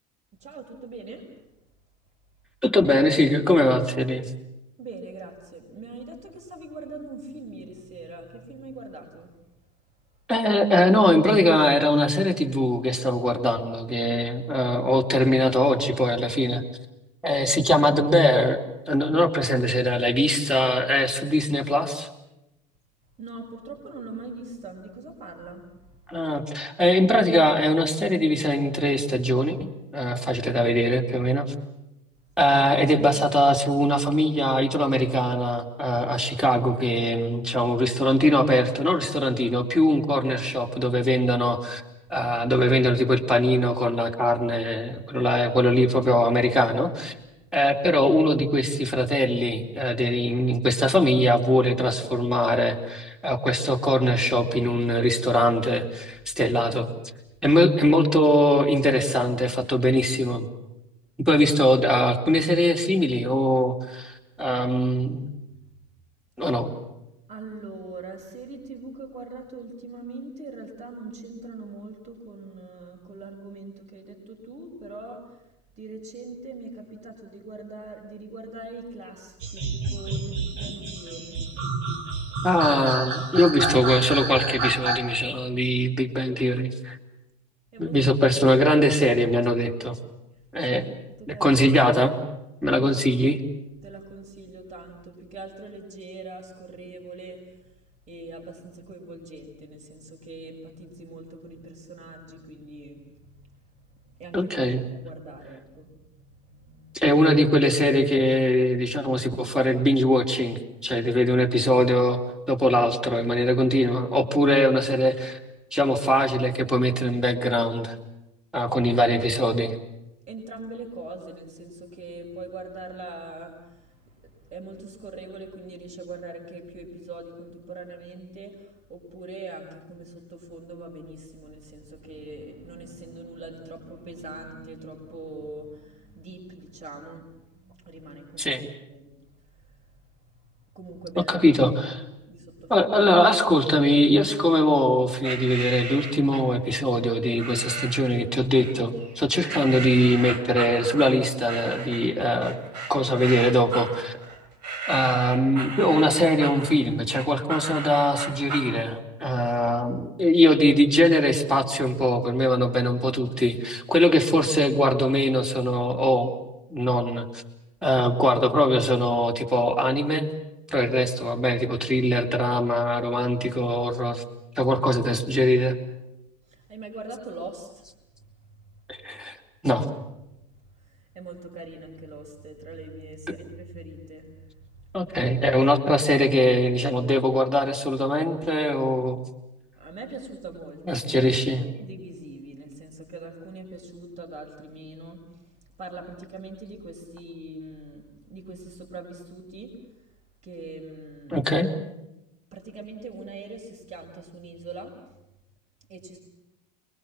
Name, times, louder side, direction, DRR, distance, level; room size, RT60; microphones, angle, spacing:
voice 1, 0.4-1.3 4.8-9.4 23.2-26.2 67.3-81.4 87.7-88.1 90.3-90.5 91.2-91.5 93.8-107.0 119.3-119.5 120.3-138.6 138.9-139.1 139.5-140.0 140.7-141.3 142.2-142.7 176.4-177.9 178.2-179.0 180.7-184.9 189.8-191.3 191.6-199.8 200.4-201.4 202.5-205.1 205.9-206.2, right 3 dB, 35° right, 1 dB, 6.1 m, -41 dB
voice 2, 2.6-4.3 10.3-16.6 17.2-18.6 18.9-22.1 26.1-29.6 29.9-31.5 32.4-41.8 42.1-47.1 47.5-56.9 57.4-60.5 61.3-65.3 66.4-66.7 82.4-87.0 87.8-90.0 90.5-90.9 91.3-92.1 92.6-93.4 104.3-104.8 106.9-112.2 112.5-115.4 115.7-117.9 118.5-119.7 138.4-138.6 141.3-142.0 142.7-152.6 152.9-154.1 154.9-166.3 166.7-167.4 167.8-170.3 170.7-174.2 174.6-175.7 178.9-179.4 179.6-179.9 184.9-189.2 190.9-191.7 201.3-201.7, equal, 5° right, 4 dB, 3.9 m, -22 dB
sound 1, 79.4-85.0, right 3 dB, 55° right, 4.3 m, -29 dB
sound 2, 145.2-146.6 147.4-148.1 148.5-149.1 149.5-158.8, right 5 dB, 80° right, 3.2 m, -34 dB
29.0 x 22.5 x 7.4 m, 0.92 s
hypercardioid pair, 80°, 21 cm